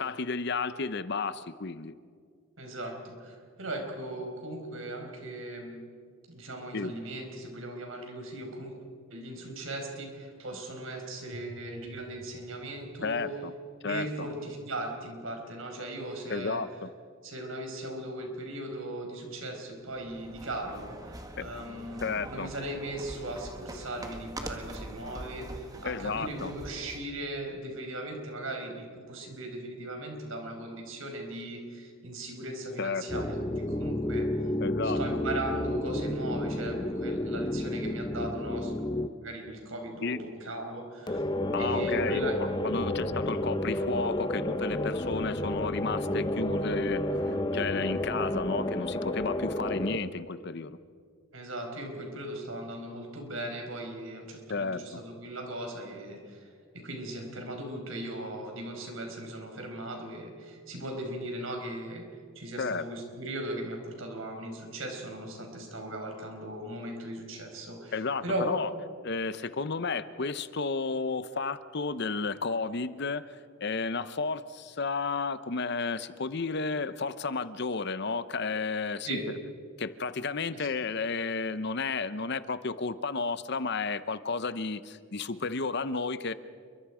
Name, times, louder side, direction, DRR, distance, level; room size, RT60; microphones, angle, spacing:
voice 1, 0.0-1.9 6.7-6.9 13.0-13.5 13.8-14.3 16.3-16.9 21.4-21.5 22.0-22.5 25.8-26.5 32.8-33.2 34.6-35.0 40.0-40.2 41.5-50.8 54.5-55.0 62.6-62.8 67.9-68.7 69.0-73.3 73.6-79.2 79.8-86.3, left 4 dB, 50° left, 14 dB, 0.8 m, -32 dB
voice 2, 2.6-5.8 6.3-8.8 9.1-13.2 13.8-16.6 17.2-21.1 21.4-34.3 34.8-38.9 39.2-41.2 41.6-42.4 51.3-62.1 62.4-68.5 79.0-79.3 80.5-80.7, right 1 dB, 70° right, 2 dB, 5.3 m, -38 dB
sound 1, 19.9-27.1, right 1 dB, 15° right, 1.7 m, -43 dB
sound 2, 33.1-39.1 41.1-50.0, left 1 dB, 20° left, 0.8 m, -31 dB
28.5 x 24.0 x 5.0 m, 2.1 s
head